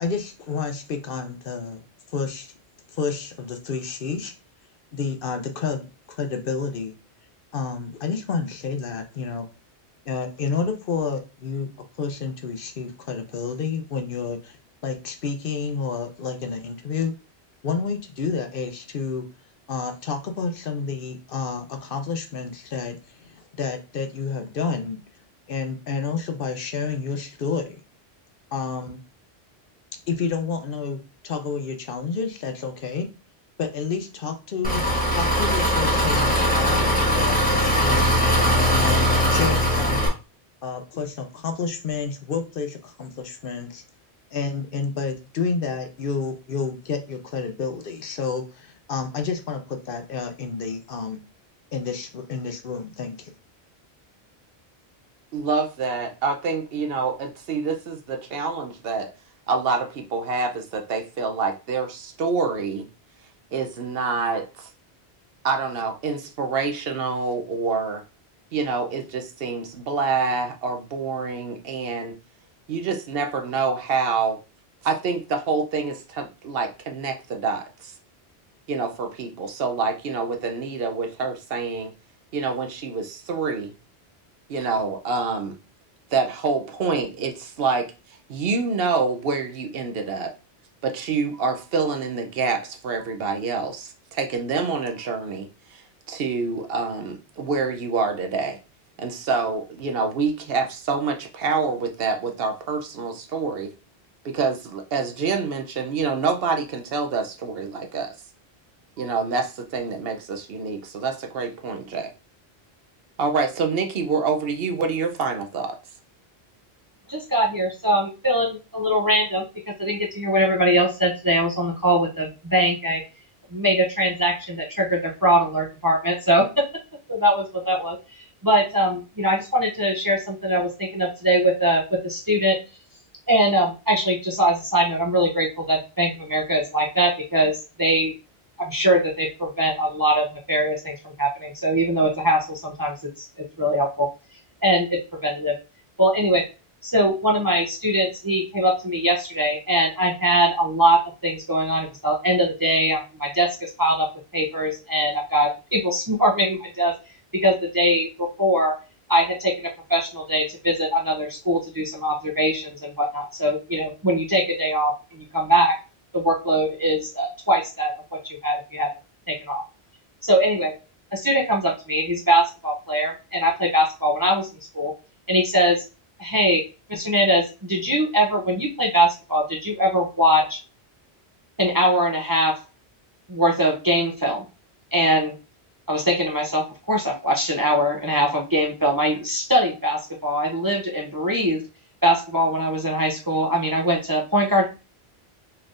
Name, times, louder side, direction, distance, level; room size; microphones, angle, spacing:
voice 1, 0.0-1.8 2.1-2.5 2.9-4.3 4.9-5.9 6.2-6.9 7.5-9.5 10.1-11.7 12.0-14.6 14.8-17.1 17.6-19.3 19.7-25.0 25.5-27.6 28.5-29.0 30.1-33.1 33.6-34.8 35.1-38.1 38.7-39.0 39.3-40.1 40.6-43.8 44.3-51.2 51.7-53.3, left 5 dB, 60° left, 0.8 m, -29 dB
Engine, 34.6-40.1, equal, 10° left, 1.0 m, -20 dB
voice 2, 55.3-59.1 59.5-62.9 63.5-64.7 65.4-68.0 68.5-72.2 72.7-74.4 74.8-78.0 78.7-81.9 82.3-83.7 84.5-85.6 86.1-90.3 90.8-98.6 99.0-103.7 104.2-108.1 109.0-112.1 113.2-115.8, right 4 dB, 65° right, 0.8 m, -26 dB
voice 3, 117.1-119.5 119.8-123.0 123.5-126.5 127.1-128.0 128.4-132.6 133.3-137.5 137.8-138.1 138.7-144.1 144.6-144.9 145.2-145.5 146.0-146.4 146.8-154.1 154.3-156.9 157.3-158.7 159.1-165.7 166.1-167.9 168.2-168.9 169.3-169.6 170.2-170.7 171.1-174.5 174.7-174.9 175.3-175.8 176.2-176.6 176.9-180.6 181.6-182.6 183.3-184.4 184.9-185.3 185.9-191.6 192.0-194.7, equal, 25° right, 0.5 m, -21 dB
4.1 x 3.3 x 2.4 m
omnidirectional pair, 1.1 m